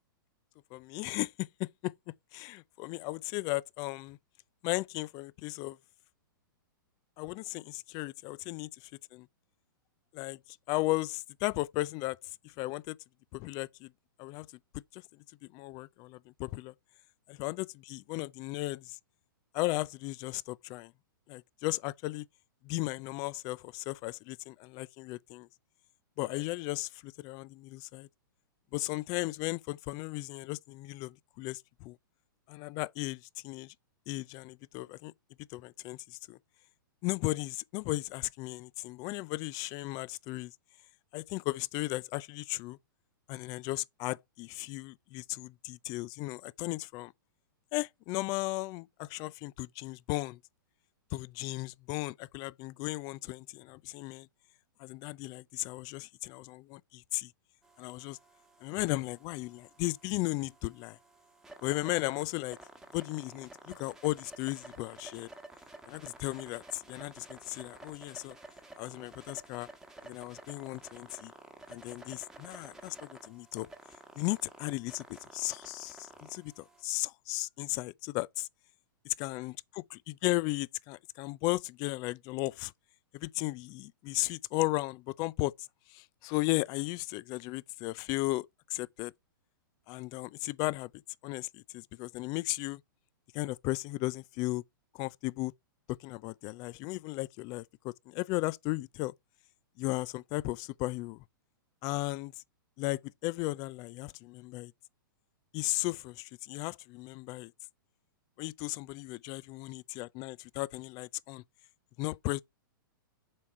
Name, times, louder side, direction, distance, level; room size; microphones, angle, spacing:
voice 1, 0.7-1.9 2.3-4.2 4.6-5.8 7.2-9.3 10.1-10.4 10.7-12.2 12.4-13.0 13.3-13.9 14.2-14.5 14.7-15.0 15.4-16.7 17.4-19.0 19.5-20.9 21.3-22.3 22.6-25.5 26.2-28.1 28.7-32.0 32.5-33.7 34.1-35.1 35.5-36.4 37.0-40.5 41.1-42.8 43.3-47.1 47.7-50.4 51.1-54.3 54.8-57.3 57.8-58.2 58.6-61.0 61.6-62.6 62.9-65.3 65.9-68.4 68.8-69.7 70.0-71.3 71.7-73.7 74.2-78.5 79.2-82.7 83.1-85.5 85.9-89.1 89.9-90.9 91.2-92.8 93.3-94.6 94.9-95.5 96.0-99.1 99.8-101.2 101.8-102.3 102.8-104.7 105.5-107.5 108.4-111.4 112.0-112.4, left 20 dB, 35° left, 0.4 m, -35 dB
sound 1, 57.6-76.8, right 2 dB, 5° right, 1.3 m, -52 dB
7.4 x 4.8 x 4.3 m
hypercardioid pair, 120°, 12 cm